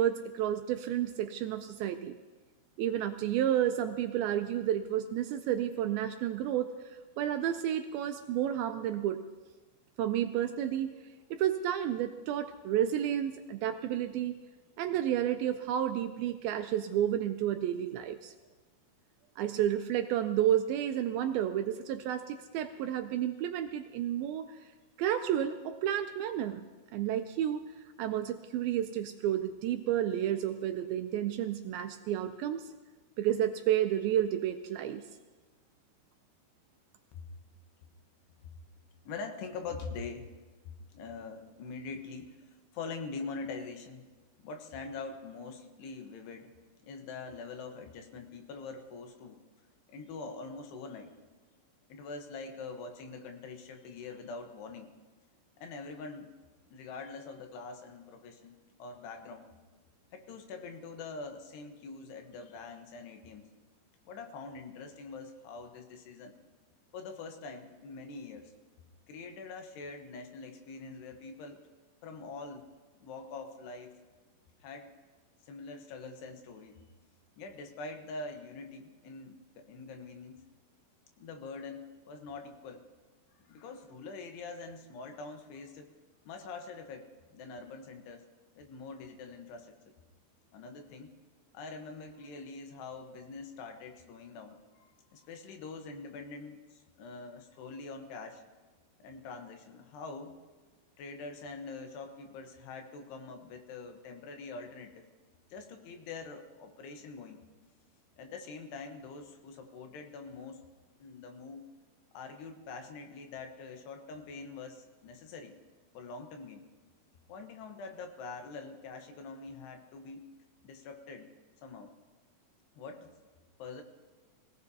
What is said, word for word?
across different sections of society. Even after years, some people argue that it was necessary for national growth, while others say it caused more harm than good. For me personally, it was time that taught resilience, adaptability, and the reality of how deeply cash is woven into our daily lives. I still reflect on those days and wonder whether such a drastic step could have been implemented in more gradual or planned manner. And like you, I'm also curious to explore the deeper layers of whether the intentions match the outcomes, because that's where the real debate lies. When I think about the day uh, immediately following demonetization, what stands out mostly vivid is the level of adjustment people were forced to into almost overnight. It was like uh, watching the country shift gear without warning, and everyone, regardless of the class and profession or background, had to step into the same queues at the banks and A T Ms. What I found interesting was how this decision, for the first time in many years, created a shared national experience where people from all walk of life had similar struggles and stories. Yet, despite the unity in inconvenience, the burden was not equal because rural areas and small towns faced much harsher effect than urban centers with more digital infrastructure. Another thing I remember clearly is how business started slowing down, especially those independent uh, solely on cash and transaction. How traders and uh, shopkeepers had to come up with a temporary alternative just to keep their operation going. At the same time, those who supported the most the move argued passionately that uh, short-term pain was necessary for long-term gain, pointing out that the parallel cash economy had to be disrupted somehow. What further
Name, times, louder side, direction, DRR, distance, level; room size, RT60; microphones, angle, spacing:
voice 1, 0.0-2.2 2.8-9.2 10.0-10.9 11.3-14.4 14.8-18.3 19.4-24.5 25.0-26.6 26.9-27.6 28.0-32.7 33.2-35.0, right 11 dB, 80° right, 7 dB, 2.2 m, -31 dB
voice 2, 39.0-40.3 40.6-44.1 44.4-46.5 46.8-49.4 49.9-51.1 51.9-54.9 55.6-56.3 56.7-59.5 60.1-63.5 64.1-66.3 66.9-68.5 69.1-71.6 72.0-72.7 73.0-73.9 74.6-74.9 75.4-76.8 77.4-80.4 81.2-82.8 83.3-85.9 86.3-88.3 88.6-89.9 90.5-91.1 91.5-98.4 99.0-100.4 101.0-105.1 105.5-107.4 108.2-110.7 111.0-111.7 112.1-115.6 115.9-116.7 117.3-120.3 120.6-121.3 121.6-121.9 122.7-123.1 123.6-123.8, left 4 dB, 90° left, 5 dB, 3.3 m, -44 dB
25.0 x 17.0 x 2.8 m, 1.3 s
omnidirectional pair, 4.6 m